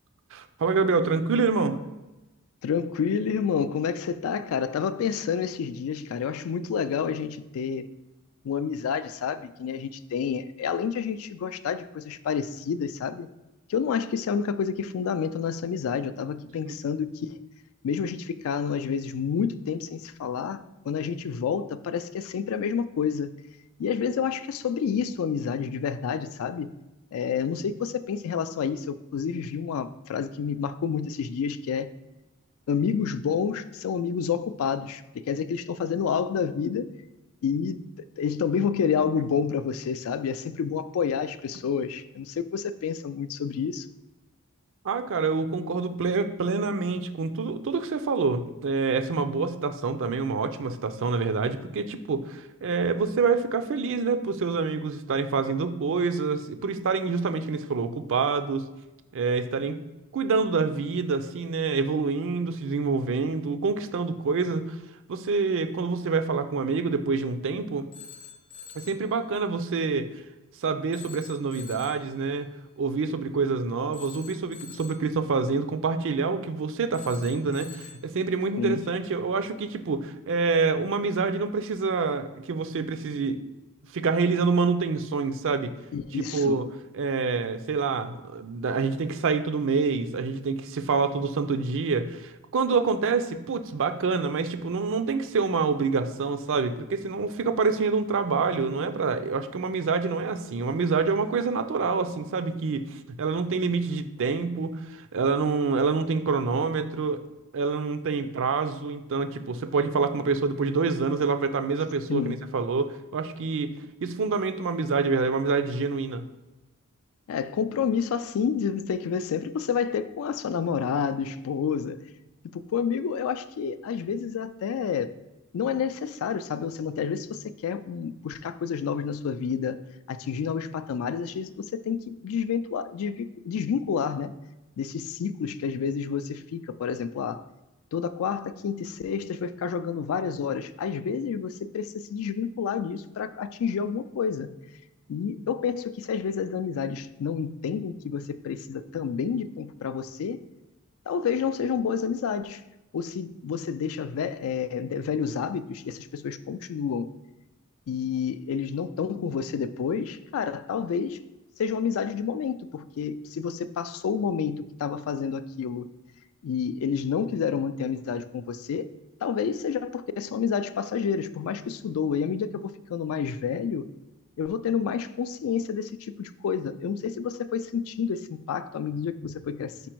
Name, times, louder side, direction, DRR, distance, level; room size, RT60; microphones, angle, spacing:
voice 1, 0.3-1.8 16.6-16.7 44.8-58.6 59.1-59.8 60.1-64.8 65.1-67.9 68.7-70.1 70.6-72.5 72.8-83.4 83.9-85.7 86.1-86.7 86.9-107.2 107.5-113.7 114.0-116.2, right 4 dB, 60° right, 10 dB, 0.5 m, -27 dB
voice 2, 2.6-7.9 8.4-13.3 13.7-17.5 17.8-23.4 23.8-26.7 27.1-31.9 32.7-36.9 37.4-37.8 38.2-43.9 78.6-78.9 85.9-86.6 102.7-102.8 108.2-108.3 112.1-112.4 117.3-122.0 122.5-125.1 125.5-129.8 130.1-134.3 134.8-137.4 137.9-144.6 145.1-150.4 151.1-152.6 152.9-157.1 157.9-161.2 161.6-165.9 166.4-168.9 169.2-173.8 174.4-179.9, left 7 dB, 70° left, 14 dB, 0.3 m, -29 dB
Telephone, 67.9-69.1 70.9-72.1 73.9-75.1 76.9-78.1, left 7 dB, 25° left, 0.6 m, -46 dB
5.1 x 4.2 x 4.5 m, 1.0 s
head